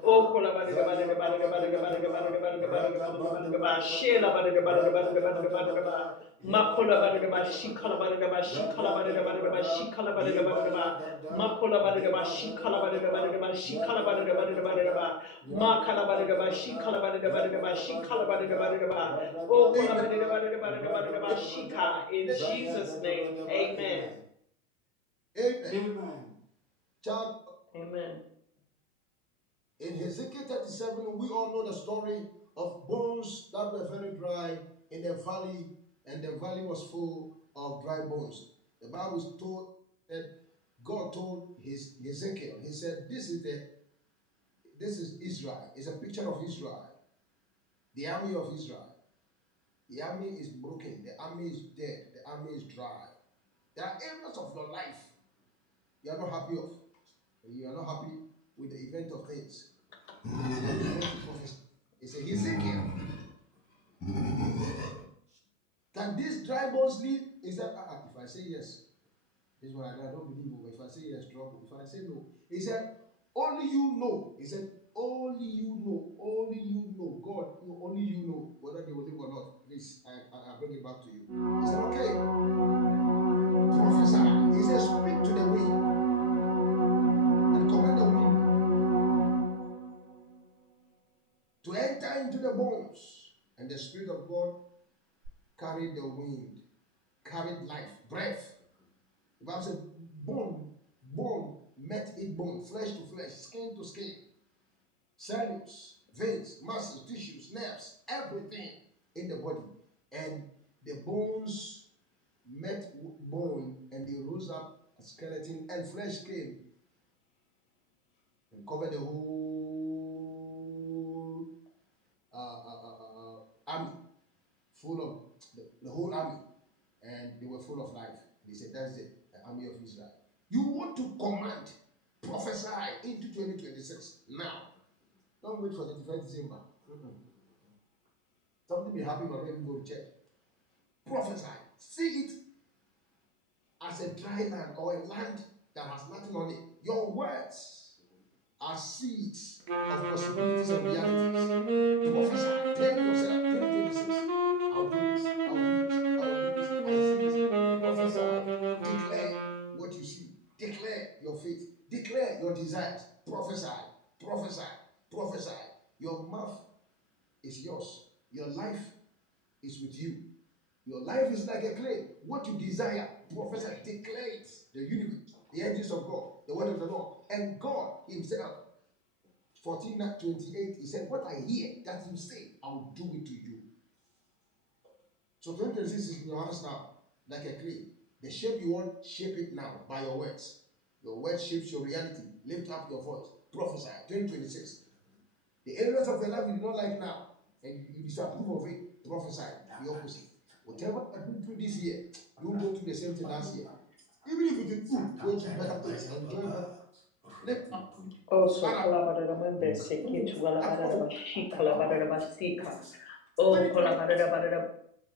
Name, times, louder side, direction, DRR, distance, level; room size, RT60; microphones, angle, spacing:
voice 1, 0.0-6.0 6.4-10.9 11.3-19.1 19.5-24.1 27.7-28.2 61.0-61.1 208.3-214.6, left 5 dB, 40° left, 3 dB, 0.7 m, -29 dB
voice 2, 0.7-2.3 2.6-4.3 4.6-6.1 6.4-8.1 8.5-9.8 10.1-11.5 12.0-13.3 13.6-15.1 15.4-16.9 17.2-18.7 19.0-20.3 20.6-22.0 22.4-24.0 25.7-26.3 173.5-173.8 199.3-200.0 200.7-200.8 202.5-202.6 203.2-203.7 204.9-206.7 207.2-208.1 208.9-209.0 209.6-209.8 210.0-210.6 210.9-211.1 211.5-212.0 212.6-212.9, equal, 15° right, -5 dB, 1.3 m, -37 dB
voice 3, 25.3-25.7 27.0-27.3 29.8-32.2 32.6-34.6 34.9-35.7 36.0-37.2 37.5-38.4 38.8-39.6 40.1-40.2 40.8-43.6 44.7-46.9 47.9-48.9 49.9-53.1 53.8-55.1 56.0-56.6 57.4-58.2 58.6-59.6 60.6-61.5 62.0-62.8 65.9-68.8 69.6-72.2 72.5-72.9 73.3-74.6 74.9-81.3 81.6-82.1 83.7-85.8 87.5-88.4 91.6-93.3 93.6-94.5 95.6-96.5 97.2-98.5 99.4-100.7 101.0-101.5 101.8-104.2 105.2-108.7 109.1-109.7 110.1-110.4 110.8-111.8 112.4-114.6 115.0-116.6 118.5-121.4 122.3-123.4 123.7-123.9 124.8-125.1 125.5-126.4 127.0-128.1 128.4-129.1 129.4-130.1 130.5-131.6 132.2-134.6 135.4-136.6 136.9-137.1 138.7-140.0 141.1-142.2 143.8-145.5 145.7-147.9 148.6-149.6 149.9-151.5 152.0-154.2 154.7-157.4 157.7-158.5 158.8-159.4 159.7-160.3 160.6-161.6 161.9-163.8 164.2-164.7 165.1-165.7 166.0-166.6 167.4-168.0 168.3-168.9 169.6-170.2 170.9-175.1 175.5-178.5 179.6-183.6 185.4-186.8 187.3-187.8 188.2-190.5 191.0-193.2 193.5-194.7 195.7-197.2 197.6-198.8 199.0-200.2 200.6-202.0 202.4-203.6 204.3-206.6 207.4-207.6 208.6-208.8 210.8-210.9 213.5-213.9, right 1 dB, ahead, -5 dB, 0.8 m, -37 dB
Animal, 60.2-61.4 62.1-63.2 64.0-65.0, equal, 25° left, 1.0 m, -33 dB
sound 1, 81.3-89.9 95.3-95.4, equal, 85° right, 0.7 m, -25 dB
sound 2, 149.7-160.1, right 4 dB, 50° right, 0.7 m, -29 dB
3.2 x 2.0 x 2.8 m, 0.65 s
hypercardioid pair, 110°, 41 cm